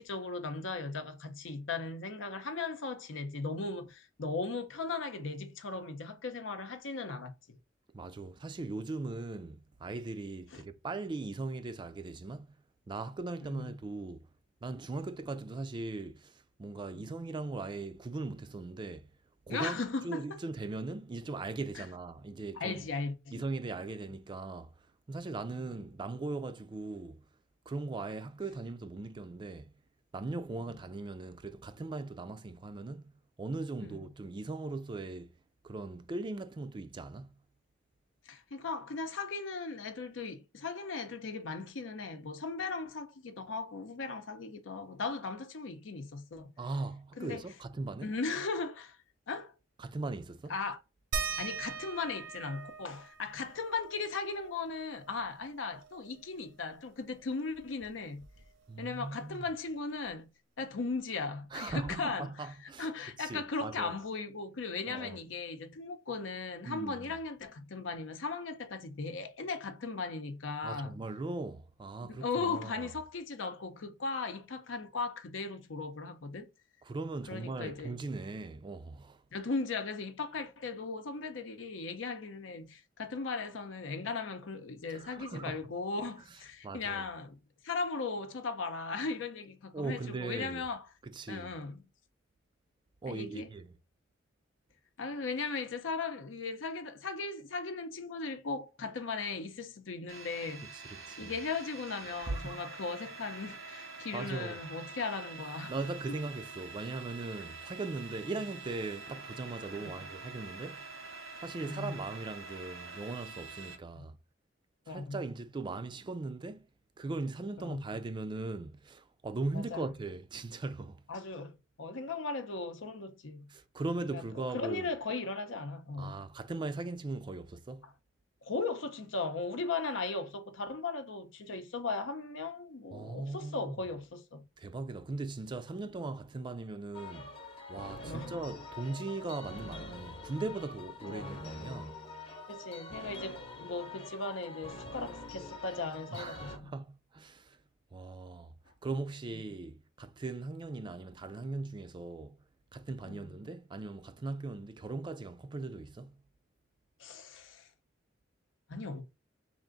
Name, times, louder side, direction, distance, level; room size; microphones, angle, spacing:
voice 1, 0.0-7.6 10.5-10.6 13.4-13.7 16.9-17.1 19.5-20.4 21.7-21.9 22.6-23.4 30.6-30.7 33.8-34.0 38.3-46.5 47.2-47.4 48.0-49.0 49.3-49.5 50.5-50.8 51.4-58.3 58.8-62.5 62.8-71.0 72.0-76.5 77.3-78.0 79.3-87.4 87.6-90.8 91.3-91.8 93.1-93.5 95.0-100.7 101.2-105.7 109.8-109.9 111.6-112.0 113.9-114.0 114.9-115.2 117.6-117.8 119.5-119.9 121.1-123.5 124.0-124.2 124.5-126.2 128.4-134.4 138.0-138.3 141.0-141.5 142.5-146.7 149.3-149.4 153.1-153.3 157.0-157.7 158.7-159.0, left 4 dB, 90° left, 0.7 m, -37 dB
voice 2, 7.9-12.5 12.9-14.3 14.6-19.1 19.5-22.9 23.3-24.7 25.1-27.2 27.7-29.7 30.1-33.1 33.4-35.3 35.6-37.3 46.6-48.1 49.8-50.6 58.7-59.4 61.5-62.9 63.2-63.9 64.9-65.2 66.6-67.1 70.6-72.9 76.8-79.2 84.9-85.6 86.6-87.1 89.7-90.6 91.0-91.5 93.0-93.7 100.6-101.3 102.1-102.7 104.1-104.6 105.7-110.9 111.4-114.2 114.9-116.7 117.0-121.0 123.5-124.9 126.0-127.9 132.9-133.8 134.6-142.0 146.1-147.6 147.9-148.5 148.8-152.4 152.7-156.2, right 3 dB, 25° right, 0.3 m, -39 dB
sound 1, 51.1-56.3 56.6-56.7 57.0-58.8 60.1-60.2 60.9-61.0, right 5 dB, 70° right, 0.7 m, -42 dB
sound 2, 100.1-113.8, right 4 dB, 85° right, 1.1 m, -46 dB
sound 3, 136.9-146.6, left 2 dB, 30° left, 0.7 m, -45 dB
3.6 x 2.5 x 3.8 m
head